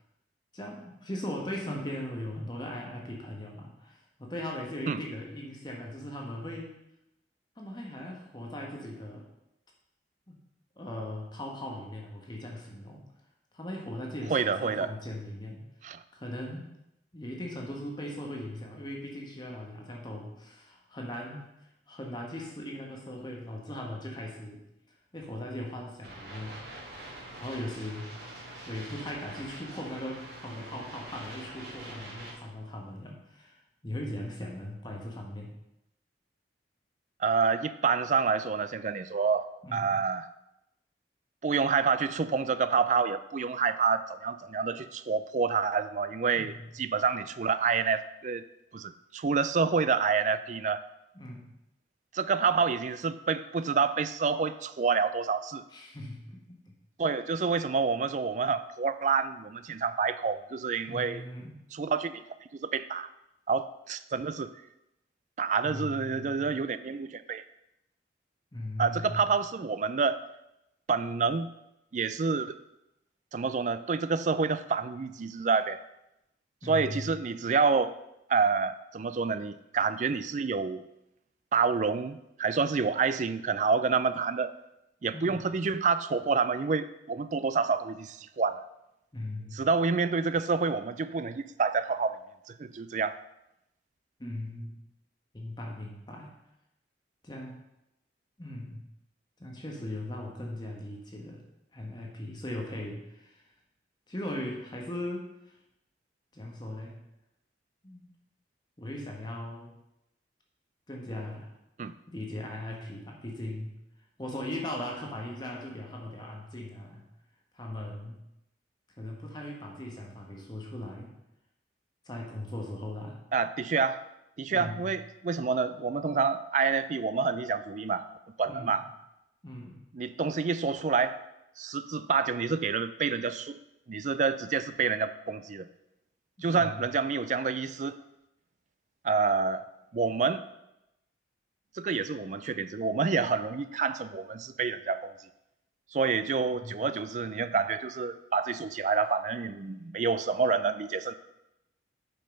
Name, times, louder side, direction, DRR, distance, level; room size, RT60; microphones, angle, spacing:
voice 1, 0.5-6.7 7.6-9.3 10.3-10.4 10.8-13.0 13.5-15.6 16.1-16.7 17.1-24.6 25.1-26.6 27.4-28.1 28.6-35.5 39.6-39.9 46.3-46.7 51.1-51.5 55.7-56.7 60.9-61.6 65.6-66.4 68.5-69.2 76.6-77.1 85.1-85.4 89.1-89.6 94.2-94.8 95.3-96.3 97.2-97.6 98.4-98.8 99.4-101.4 101.7-103.4 104.1-105.6 106.3-107.0 107.8-108.1 108.8-109.7 110.9-111.5 112.1-113.8 114.2-117.0 117.5-118.2 119.0-121.1 122.0-123.2 124.5-124.9 128.5-128.8 129.4-129.8 136.4-136.8 146.5-146.7, left 1 dB, 25° left, 0 dB, 1.3 m, -39 dB
voice 2, 14.3-14.9 15.8-16.0 37.2-40.3 41.4-48.4 48.7-50.8 52.1-55.6 57.0-61.2 61.7-62.2 62.5-63.1 63.5-64.5 65.4-67.4 68.8-70.2 70.9-71.5 71.9-72.6 73.3-75.8 76.7-77.9 78.3-80.8 81.5-84.5 85.0-88.6 89.5-92.2 92.5-93.2 111.8-111.9 123.3-124.0 124.4-128.1 128.4-128.8 129.9-131.2 131.6-133.6 133.9-135.7 136.4-138.0 139.0-139.6 139.9-140.4 141.7-145.1 145.9-151.1, right 5 dB, 45° right, 13 dB, 0.4 m, -28 dB
sound 1, 26.0-32.3, right 1 dB, 60° right, 2.6 m, -45 dB
8.5 x 5.5 x 5.2 m, 0.86 s
head